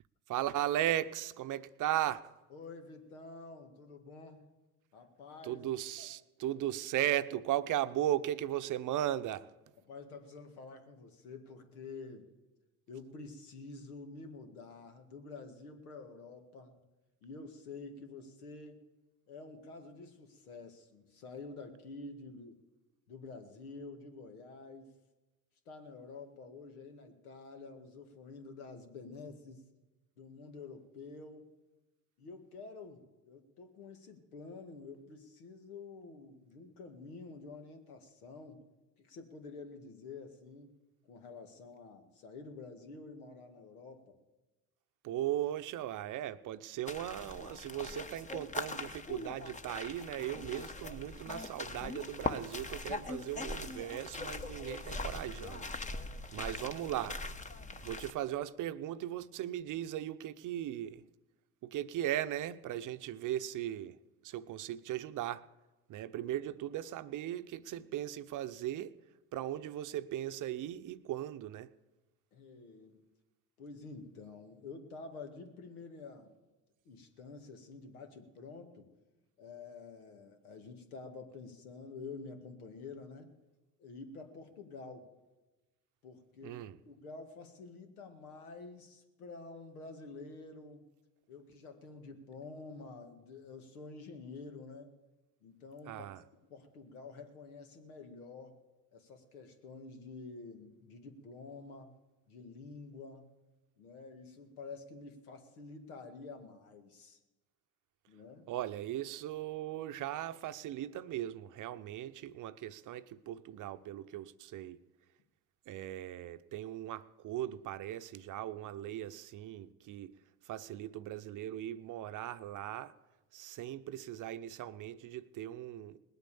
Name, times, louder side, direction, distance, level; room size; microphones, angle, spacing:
voice 1, 0.3-2.3 5.4-9.5 45.0-55.7 56.3-57.2 57.8-61.0 61.6-64.0 64.2-65.5 65.9-69.0 69.3-71.7 86.4-86.8 95.9-96.2 108.5-114.8 115.7-120.1 120.4-123.0 123.3-126.0, right 12 dB, 45° right, 0.7 m, -37 dB
voice 2, 2.5-4.5 4.9-5.6 6.0-6.1 9.9-12.3 12.9-16.7 17.2-18.8 19.3-22.6 23.1-24.9 25.7-29.6 30.2-31.5 32.2-38.6 39.0-40.7 41.1-44.1 72.3-73.0 73.6-76.4 76.9-78.9 79.4-83.3 83.8-85.1 86.0-90.8 91.3-94.9 95.4-96.1 96.5-98.5 98.9-101.9 102.3-103.3 103.8-107.2 108.1-108.5, left 3 dB, 90° left, 2.0 m, -49 dB
sound 1, 46.9-58.1, left 3 dB, 15° left, 0.9 m, -41 dB
19.5 x 8.3 x 6.9 m
supercardioid pair, 85°, 43 cm